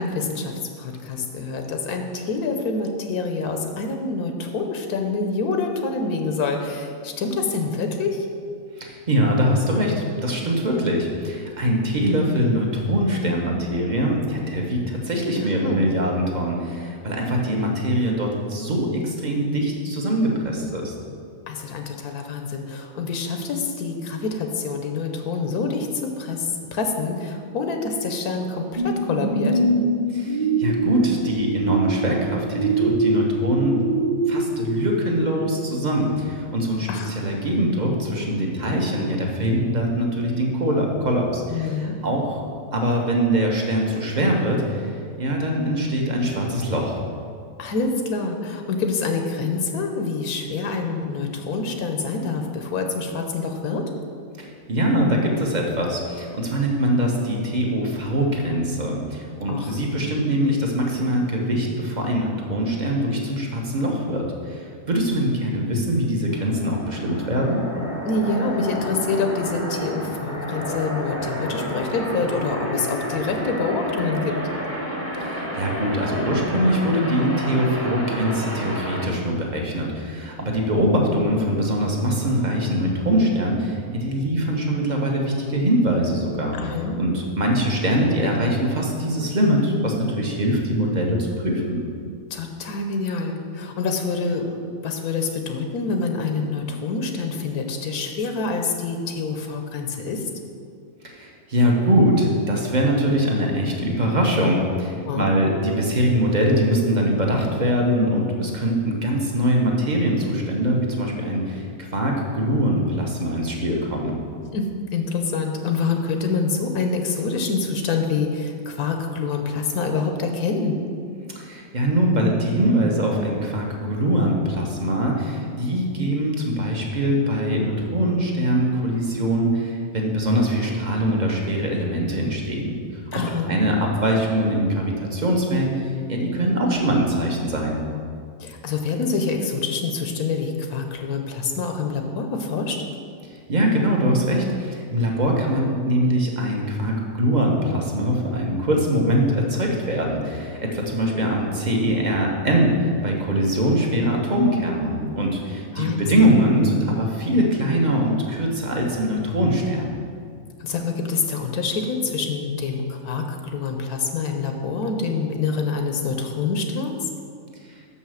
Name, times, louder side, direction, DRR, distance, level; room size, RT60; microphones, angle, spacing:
voice 1, 0.0-8.3 15.4-15.9 21.5-29.6 36.9-37.1 41.5-41.9 47.6-53.9 59.5-59.7 68.0-74.4 86.5-87.0 92.3-94.5 94.8-100.2 105.1-105.3 114.5-120.8 133.1-133.5 138.4-142.8 155.7-156.2 160.6-167.1, left 4 dB, 80° left, 4 dB, 1.2 m, -26 dB
voice 2, 8.8-20.9 30.1-33.8 34.3-42.4 42.7-44.9 45.2-47.0 54.4-67.6 75.2-86.6 87.0-91.8 101.0-111.7 111.9-114.1 121.3-132.7 133.1-133.2 133.5-137.8 143.5-159.9, equal, 35° right, 0 dB, 1.0 m, -22 dB
sound 1, 28.8-36.1 36.6-36.7, right 2 dB, 85° right, 0.3 m, -24 dB
sound 2, 66.3-79.1, equal, 10° right, 0.8 m, -30 dB
6.2 x 5.6 x 6.3 m, 2.2 s
omnidirectional pair, 1.6 m